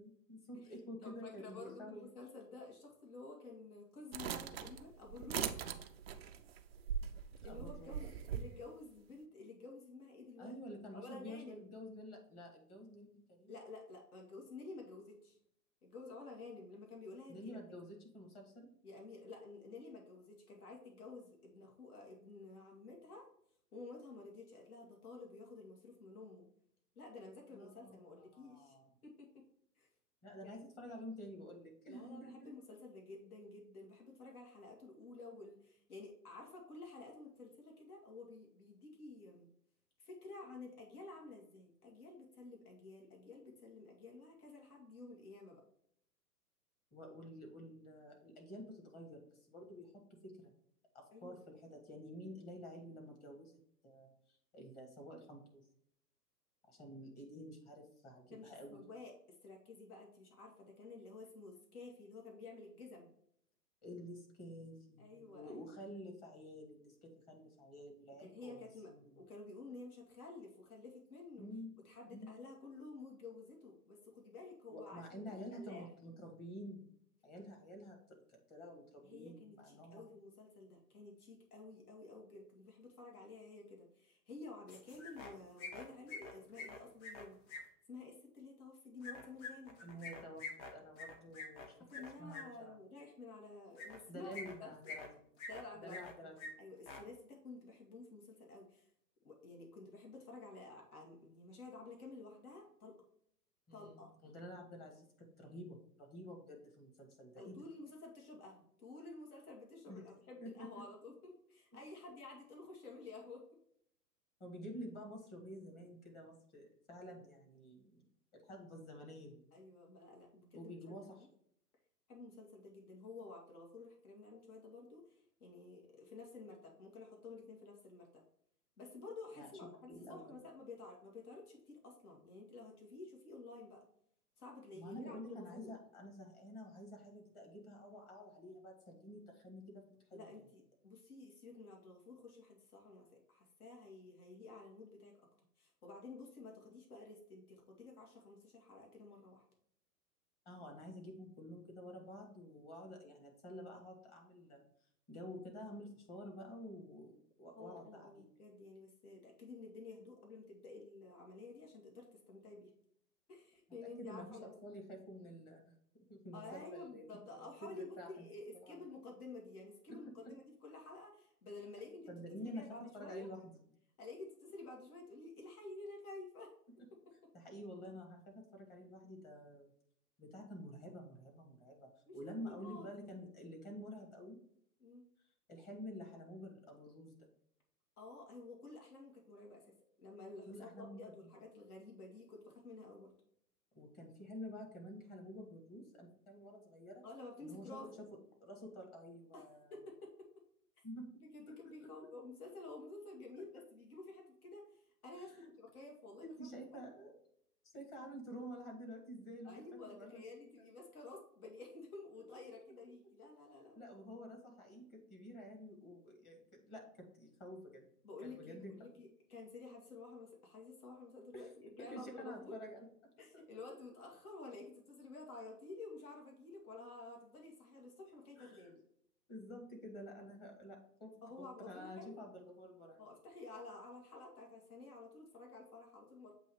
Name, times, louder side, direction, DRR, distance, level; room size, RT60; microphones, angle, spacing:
voice 1, 0.0-2.1 7.5-8.0 10.4-13.5 17.3-18.7 27.5-28.9 30.2-32.5 46.9-49.9 50.4-50.5 50.9-55.7 56.7-58.8 63.8-69.2 71.4-71.7 72.1-72.3 74.7-76.9 77.2-78.0 78.3-80.1 89.8-92.7 94.1-95.3 95.8-96.6 103.7-107.6 109.9-110.1 110.4-110.7 114.4-118.0 118.3-119.4 120.5-121.3 129.3-129.5 129.9-130.4 134.7-140.4 150.4-154.7 155.1-157.1 157.4-158.2 164.0-165.7 166.1-167.0 167.4-167.5 167.7-168.3 168.5-168.8 172.1-172.7 172.9-173.6 177.3-179.7 180.2-184.4 185.5-187.3 190.5-191.0 193.7-197.0 197.4-197.6 197.9-198.0 198.4-199.7 200.8-201.1 201.5-202.1 205.4-205.5 206.2-207.2 207.7-210.6 213.7-216.8 217.1-217.9 218.2-218.9 221.3-221.5 221.8-222.9 223.3-223.4 228.4-228.7 229.3-233.0, equal, 20° left, 1 dB, 1.5 m, -50 dB
voice 2, 1.0-5.5 7.4-10.5 10.9-11.7 13.5-15.4 15.8-17.6 18.8-23.3 23.7-26.5 27.0-28.8 29.0-29.4 29.8-29.9 30.4-30.6 31.9-39.5 40.0-45.6 51.1-51.4 58.3-59.1 59.4-63.1 65.0-65.7 68.2-71.5 71.8-75.9 79.0-87.4 87.9-89.8 91.8-94.3 94.6-94.7 95.5-96.1 96.6-98.9 99.2-103.0 103.7-104.1 107.4-113.5 119.5-121.3 122.1-125.1 125.4-128.2 128.8-133.8 134.4-135.7 140.1-145.2 145.6-149.4 157.6-162.7 163.3-164.5 166.3-172.1 172.4-173.3 174.0-176.5 182.1-182.9 184.8-185.0 188.0-193.1 197.0-197.9 199.3-200.3 201.3-206.3 206.7-206.8 209.4-213.8 218.0-222.6 223.2-228.8 231.2-232.2 233.0-236.3, left 3 dB, 60° left, 0 dB, 2.2 m, -52 dB
sound 1, 4.1-8.5, right 8 dB, 40° right, 0.4 m, -41 dB
sound 2, 84.7-85.3 85.6-87.6 89.0-92.4 93.8-94.0 94.3-95.1 95.4-96.1 96.4-96.5 96.8-97.0, left 4 dB, 40° left, 1.2 m, -47 dB
7.8 x 2.9 x 4.5 m, 0.67 s
hypercardioid pair, 130°, 50 cm